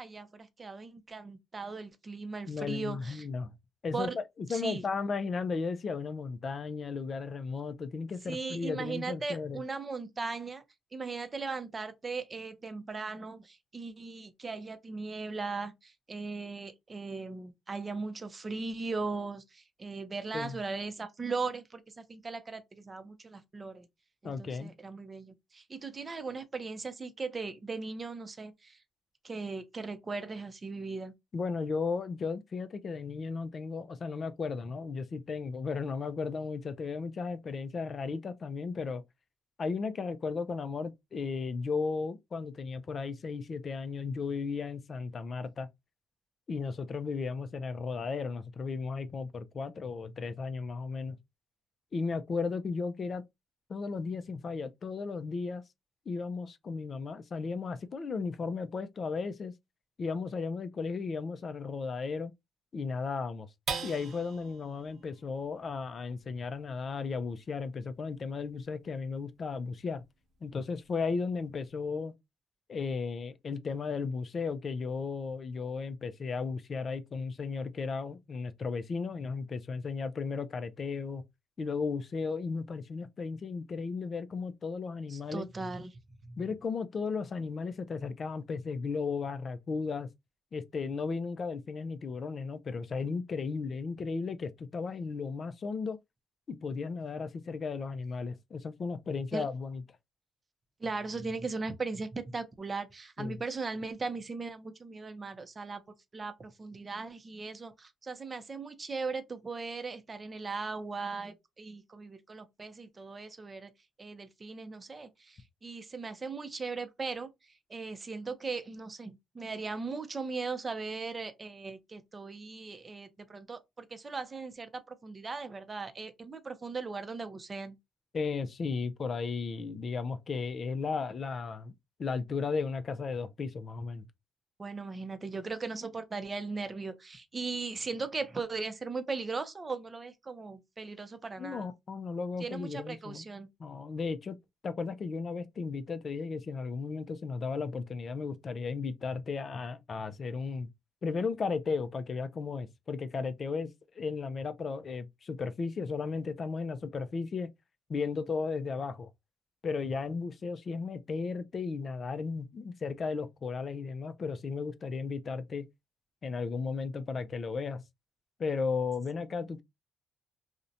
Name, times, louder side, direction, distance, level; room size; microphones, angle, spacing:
voice 1, 0.0-3.3 3.9-4.1 4.5-4.8 8.3-10.6 10.9-23.9 24.2-28.8 29.2-31.1 85.1-86.4 99.3-99.5 100.8-105.8 106.1-113.7 114.0-117.3 117.7-127.8 134.6-141.7 142.4-143.5 169.4-169.5, right 4 dB, 30° right, 0.5 m, -38 dB
voice 2, 2.5-3.5 3.8-9.6 20.3-20.6 24.2-24.7 31.3-39.0 39.6-45.7 46.5-51.2 51.9-53.3 53.7-55.6 56.1-59.5 60.0-62.3 62.7-63.5 63.8-70.0 70.4-72.1 72.7-81.2 81.6-85.5 86.4-90.1 90.5-96.0 96.5-99.8 103.2-103.4 128.1-131.7 132.0-134.1 141.4-143.2 143.6-144.4 144.6-150.7 151.0-157.5 157.9-159.1 159.6-165.6 166.2-167.8 168.4-169.6, left 4 dB, 45° left, 0.3 m, -35 dB
sound 1, 63.7-70.4 70.8-70.9 71.3-71.8, right 6 dB, 65° right, 0.7 m, -45 dB
2.6 x 2.1 x 2.6 m
cardioid pair, 90°, 0 cm